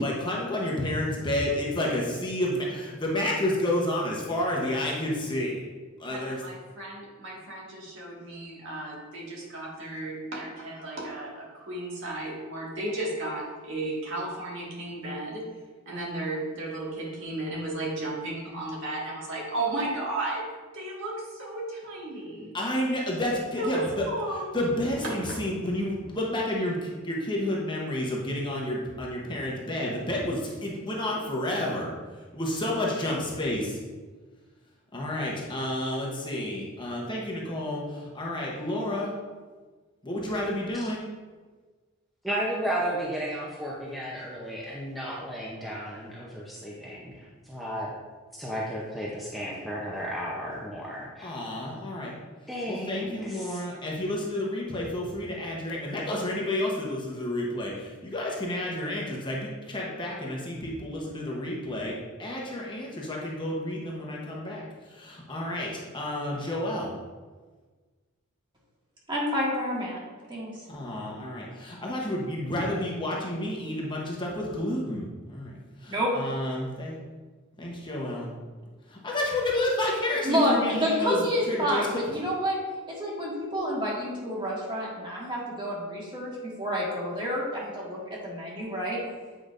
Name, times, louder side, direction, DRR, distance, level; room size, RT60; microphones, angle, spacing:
voice 1, 0.0-5.6 6.0-6.4 22.5-24.0 24.5-31.9 32.3-33.8 34.9-39.1 40.0-41.0 51.2-52.2 52.7-66.9 70.7-76.9 77.6-78.3 78.9-82.0, left 1 dB, 20° left, -3 dB, 0.9 m, -30 dB
voice 2, 6.1-15.4 15.9-20.4 20.7-22.5 23.6-24.6, right 2 dB, 60° right, -4 dB, 1.8 m, -34 dB
voice 3, 42.2-47.9 48.4-51.3 52.5-53.6, equal, ahead, -6 dB, 0.7 m, -33 dB
voice 4, 69.1-70.0 70.3-70.5 75.9-76.1 80.2-82.6 82.9-88.0 88.2-89.0, equal, 20° right, -5 dB, 1.6 m, -28 dB
8.3 x 5.0 x 2.6 m, 1.4 s
head